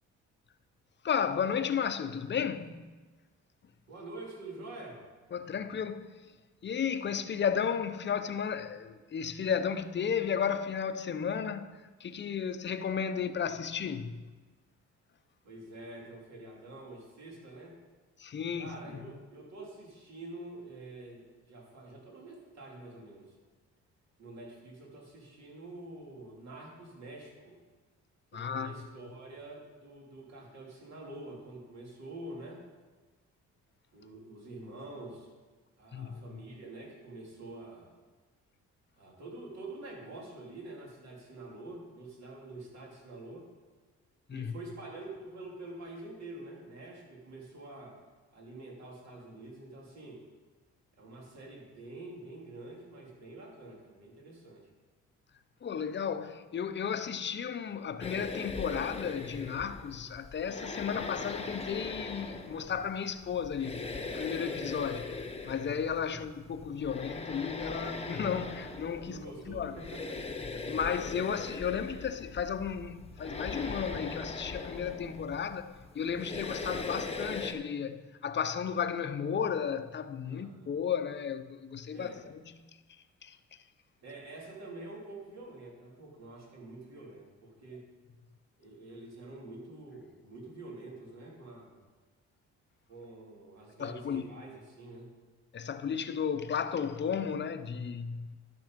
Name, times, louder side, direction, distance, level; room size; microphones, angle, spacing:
voice 1, 1.0-2.9 5.3-6.3 6.6-14.3 18.2-19.1 28.3-28.9 35.9-36.4 44.3-44.6 55.6-69.8 70.6-83.6 93.8-94.3 95.5-98.4, left 7 dB, 35° left, 0.7 m, -34 dB
voice 2, 3.9-5.0 15.4-17.8 18.6-23.3 24.2-27.6 28.3-32.7 33.9-35.3 35.8-37.9 39.0-43.5 44.3-48.0 48.3-50.2 51.0-54.7 66.1-66.2 69.0-70.2 70.6-70.8 80.3-80.7 81.9-82.2 84.0-87.9 88.6-91.7 92.9-95.1, right 2 dB, 60° right, 3.0 m, -47 dB
sound 1, 58.0-77.5, left 3 dB, 20° left, 1.0 m, -40 dB
12.0 x 6.1 x 5.2 m
cardioid pair, 90°, 30 cm